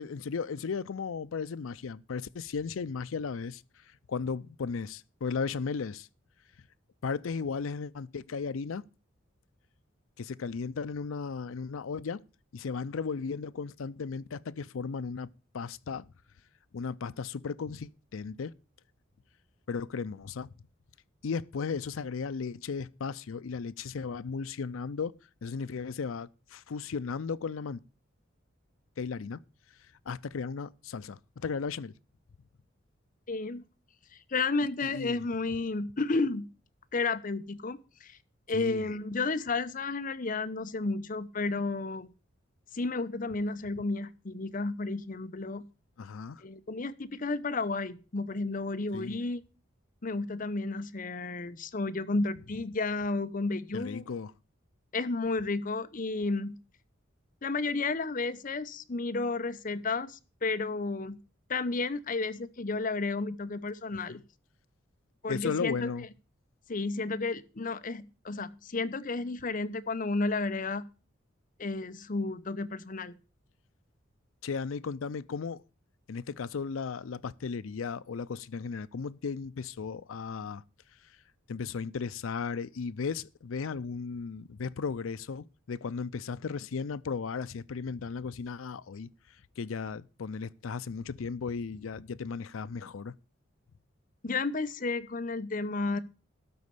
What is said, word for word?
En serio, en serio es como parece magia, parece ciencia y magia a la vez cuando pones, porque la bechamel es partes iguales de manteca y harina que se calientan en una, en una olla y se van revolviendo constantemente hasta que forman una pasta, una pasta súper consistente, pero cremosa. Y después de eso se agrega leche despacio y la leche se va emulsionando, eso significa que se va fusionando con la manteca y la harina hasta crear una salsa, hasta crear la bechamel. Sí, realmente es Y muy terapéutico. Eh, sí, yo de salsas en realidad no sé mucho, pero sí me gusta también hacer comidas típicas, por ejemplo, ajá, eh, comidas típicas del Paraguay, como por ejemplo bori sí, bori. Me gusta también hacer sollo con tortilla o con qué vellú. rico. Es muy rico y la mayoría de las veces miro recetas, pero también hay veces que yo le agrego mi toque personal, Eso porque es lo siento bueno. que, sí, siento que no es, o sea, siento que es diferente cuando uno le agrega eh, su toque personal. Che, Ana, y contame cómo, en este caso, la, la pastelería o la cocina en general, ¿cómo te empezó a, te empezó a interesar y ves, ves algún, ves progreso de cuando empezaste recién a probar, así a experimentar en la cocina a hoy, que ya ponerle estás hace mucho tiempo y ya, ya te manejas mejor? Yo empecé con el tema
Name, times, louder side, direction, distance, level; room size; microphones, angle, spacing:
voice 1, 0.0-6.1 7.0-8.8 10.2-12.2 12.5-16.1 16.7-18.5 19.7-20.5 21.2-25.1 25.4-27.8 29.0-29.4 30.1-31.9 34.8-35.3 38.5-38.9 46.0-46.4 48.9-49.2 53.7-54.3 64.1-64.2 65.3-66.1 74.4-75.6 76.1-80.6 81.5-89.1 89.6-93.1, left 5 dB, 80° left, 0.5 m, -35 dB
voice 2, 33.3-33.6 34.3-36.5 36.9-38.2 38.5-42.1 42.7-45.6 46.4-49.4 50.0-54.0 54.9-56.6 57.4-61.2 61.5-64.2 65.2-65.9 66.7-70.8 71.6-73.2 94.2-96.0, left 3 dB, 40° left, 0.7 m, -32 dB
12.5 x 4.3 x 8.1 m
head